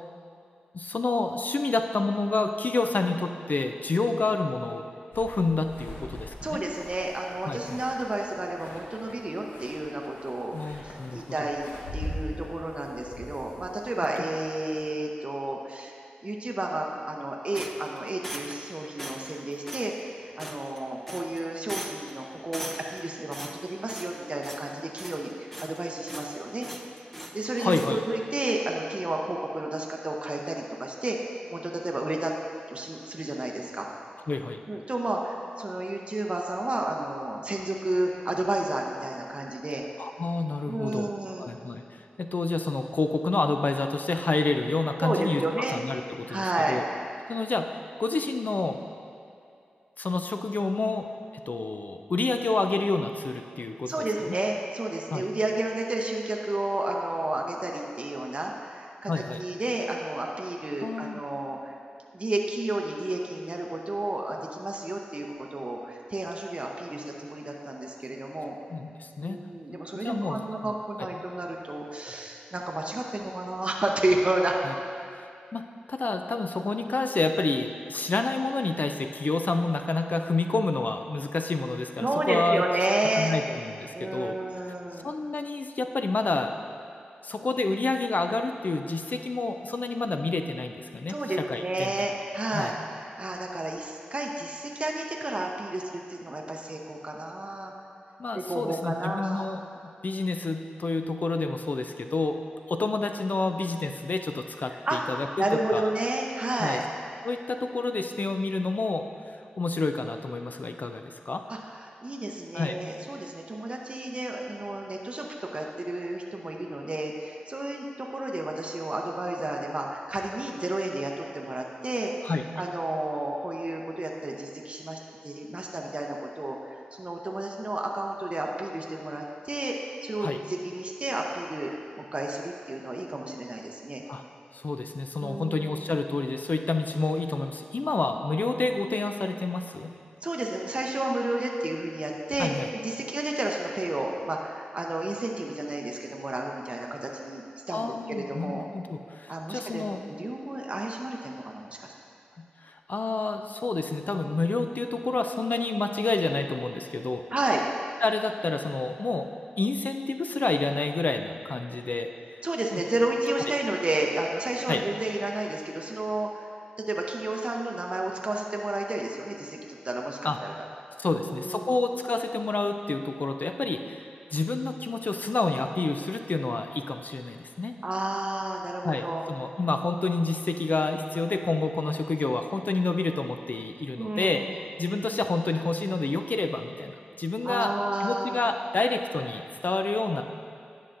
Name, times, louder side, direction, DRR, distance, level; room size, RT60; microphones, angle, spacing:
voice 1, 0.7-4.8 5.2-6.6 7.5-7.8 10.5-11.3 27.6-28.0 34.3-34.6 40.0-41.1 41.4-45.4 45.7-46.8 47.3-47.7 48.0-48.8 50.0-51.1 51.5-54.4 55.1-55.2 59.1-59.4 60.8-61.2 68.7-69.4 69.9-70.4 70.6-70.7 74.6-74.7 75.1-75.6 75.9-82.6 83.2-84.4 85.0-86.5 87.2-91.9 92.5-92.7 98.2-102.4 102.7-105.5 105.7-105.8 106.6-106.8 107.2-109.1 109.6-111.4 112.5-112.8 122.2-122.4 130.2-130.4 134.1-134.2 134.5-139.9 142.4-142.7 147.7-150.0 152.4-157.2 158.0-159.3 159.6-162.1 162.7-162.8 164.7-164.8 170.2-170.4 171.0-177.8 178.8-184.4 184.8-187.7 188.0-190.2, left 3 dB, 50° left, 6 dB, 0.4 m, -29 dB
sound 1, 5.1-14.9, left 1 dB, 85° left, 0.8 m, -42 dB
voice 2, 6.4-26.7 27.3-31.2 31.5-32.3 32.7-33.9 34.7-39.8 40.7-41.5 45.0-45.8 46.3-46.8 53.9-59.1 59.4-61.7 62.1-68.6 69.2-74.6 82.0-83.3 83.9-85.1 91.1-92.7 93.2-97.7 98.3-99.5 104.7-106.8 111.5-129.8 130.0-131.7 132.0-134.0 135.2-135.9 140.2-142.5 142.8-148.6 149.3-151.9 157.3-157.6 162.4-166.5 166.8-170.5 171.1-171.7 177.8-179.2 184.0-184.6 187.4-188.4, right 1 dB, 35° right, 0 dB, 0.6 m, -31 dB
sound 2, 17.5-18.7 19.0-19.4 19.7-19.9 20.4-20.8 21.1-21.4 21.7-22.1 22.5-23.0 23.3-24.2 24.4-24.7 25.0-25.8 26.1-26.3 26.6-27.4 27.7-27.9, equal, 5° left, 0.7 m, -39 dB
9.9 x 5.5 x 2.5 m, 2.5 s
cardioid pair, 50°, 4 cm